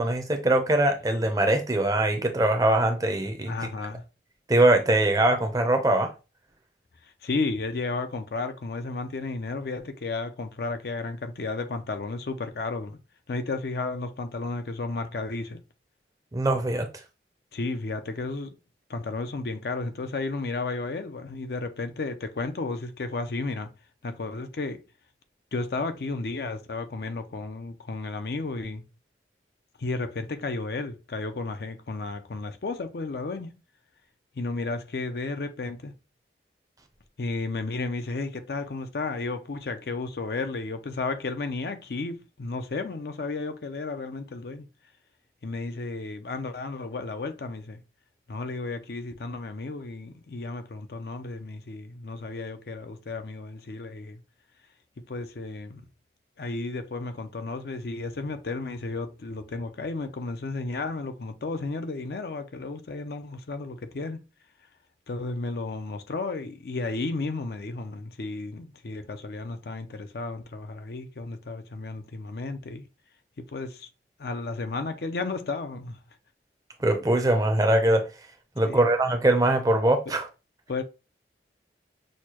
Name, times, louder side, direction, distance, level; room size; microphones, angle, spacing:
voice 1, 0.0-3.5 4.5-6.1 16.3-16.9 76.8-78.1 78.6-80.3, right 1 dB, 20° right, 0.5 m, -22 dB
voice 2, 3.5-4.0 7.2-13.0 13.3-15.6 17.5-18.6 18.9-23.7 24.0-24.8 25.5-28.9 29.8-33.5 34.4-35.9 37.2-44.7 45.4-47.8 48.3-54.2 55.1-55.8 56.4-64.2 65.1-72.9 73.4-73.9 74.2-76.0 78.6-78.9 80.7-80.8, left 3 dB, 60° left, 0.5 m, -33 dB
6.3 x 2.2 x 2.9 m
head